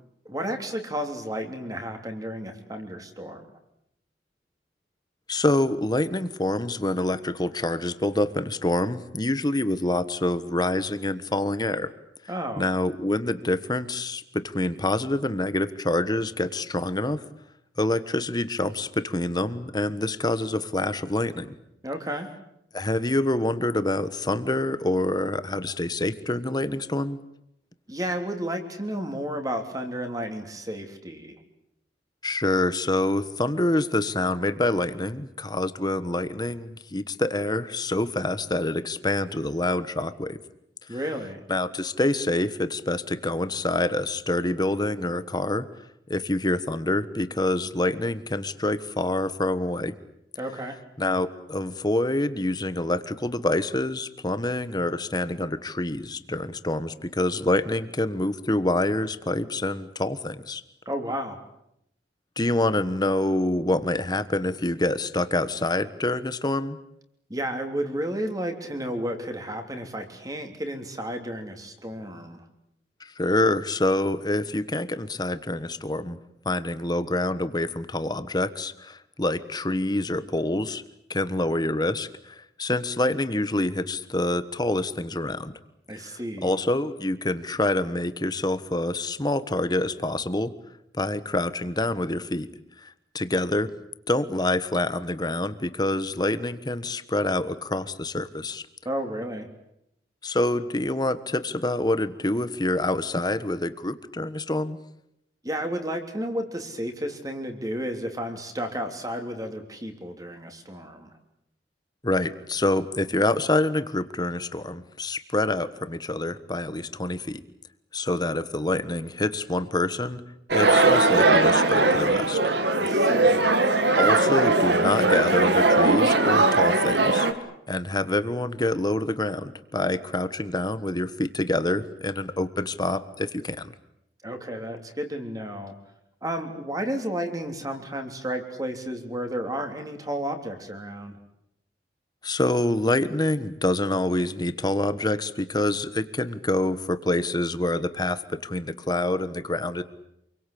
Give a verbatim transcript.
What actually causes lightning to happen during a thunderstorm? So, lightning forms when electrical charges build up in a storm, usually with lots of rising and falling air. Oh, Now, when the difference between positive and negative charges gets strong enough, electricity jumps between them, and this causes a flash of lightning. okay. Have you ever wondered about thunder or how to stay safe during a lightning storm? Yeah, I would like to know more about thunder and lightning safety. Sure. So thunder is the sound made by lightning, caused when lightning heats the air so fast that it expands with a loud shockwave. Really? Now, to stay safe, it's best to go inside a sturdy building or a car if you hear thunder, because lightning can strike far from away. Okay. Now, avoid using electrical devices, plumbing, or standing under trees during storms because lightning can move through wires, pipes, and tall things. Oh, wow. Do you want to know what might happen if you get stuck outside during a storm? Yeah, I would really like to know what could happen if I can't get inside during a storm. Sure. So, if you can't get inside during a storm, finding low ground away from tall objects, like trees or poles, can lower your risk, since lightning usually hits the tallest things around. I see. Also, you can try to make yourself a small target as possible by crouching down with your feet. Together, don't lie flat on the ground because lightning can spread out across the surface. Oh, really? So, do you want tips about what to do if you're outside with a group during a storm? Yeah, I would like to know what the safest thing to do is if I'm stuck outside with other people during a storm. Right, so if you're outside in a group during a storm, spread out from each other by at least twenty feet, so that if the lightning hits one person, it's less likely to spread to the rest. I see. Also, do not gather under trees or tall things, and have everyone get low to the ground by crouching down with your feet together in an open spot if you can. Okay, that's good to know. Um, why does lightning sometimes strike places where there aren't any tall objects around? So, lightning doesn't always need tall objects because it can go for places where the path between the cloud and the ground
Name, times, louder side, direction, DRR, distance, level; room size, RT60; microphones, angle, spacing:
voice 1, 0.2-3.4 12.3-12.6 21.8-22.3 27.9-31.3 40.9-41.4 50.4-50.8 60.8-61.4 67.3-72.4 85.9-86.5 98.8-99.5 105.4-111.1 122.8-123.5 134.2-135.7 136.2-141.1, equal, 20° right, 5 dB, 3.3 m, -32 dB
voice 2, 5.3-11.9 12.6-17.2 17.8-21.5 22.7-27.2 32.2-40.4 40.9-41.0 41.5-45.7 46.1-49.9 51.0-60.6 62.4-66.8 73.0-76.2 76.4-80.8 81.1-85.5 85.9-90.5 90.9-92.5 92.8-93.7 94.1-98.6 100.2-104.8 112.0-117.4 117.9-120.2 120.5-122.4 124.0-127.3 127.7-133.7 142.2-149.8, left 1 dB, 20° left, 13 dB, 1.3 m, -26 dB
sound 1, 120.5-127.3, right 2 dB, 70° right, 2.2 m, -19 dB
28.5 x 23.0 x 8.6 m, 0.79 s
head